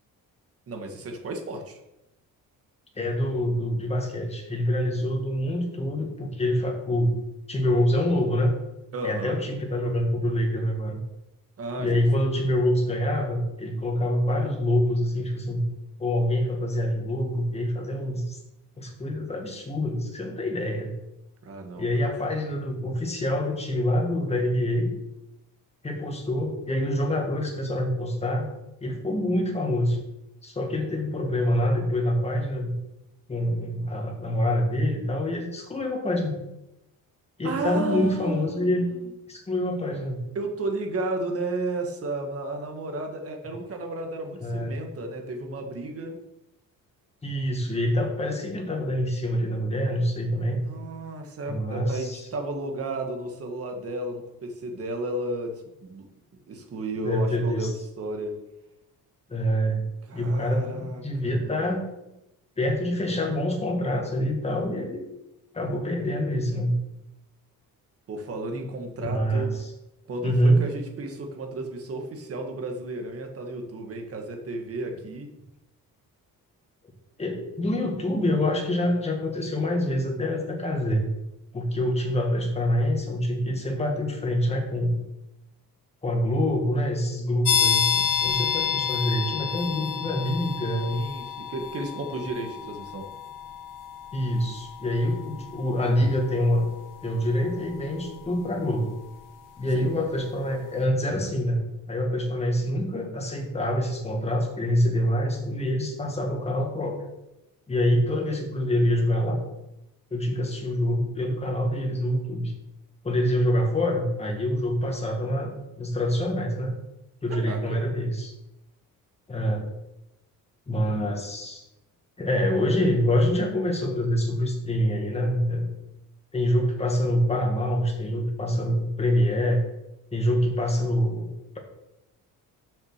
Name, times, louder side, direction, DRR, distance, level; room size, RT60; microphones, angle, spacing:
voice 1, 0.7-1.8 8.9-9.3 11.6-12.0 21.4-22.1 37.4-38.9 40.3-46.2 50.6-56.0 56.5-58.3 60.1-61.7 68.1-69.5 70.1-75.3 90.9-93.1 99.7-99.9 117.3-117.6, right 2 dB, 40° right, 4 dB, 1.6 m, -33 dB
voice 2, 3.0-7.2 7.5-8.5 9.0-11.0 11.8-15.6 16.0-18.4 18.8-21.0 21.7-24.9 25.8-28.5 28.8-30.0 30.4-32.7 33.3-36.3 37.4-38.9 39.3-40.2 44.4-44.7 47.2-50.6 51.5-52.2 57.0-57.7 59.3-59.9 60.1-61.9 62.6-65.0 65.5-66.7 69.0-69.7 70.2-70.7 77.2-81.1 81.5-85.0 86.0-91.0 94.1-96.7 97.0-98.9 99.6-107.0 107.7-109.4 110.1-112.5 113.0-116.8 117.2-118.3 119.3-119.7 120.7-121.6 122.2-125.7 126.3-129.7 130.1-131.3, equal, 15° left, 2 dB, 1.8 m, -26 dB
sound 1, 87.4-100.0, left 8 dB, 60° left, 1.5 m, -31 dB
7.1 x 6.4 x 6.6 m, 0.91 s
cardioid pair, 160°, 36 cm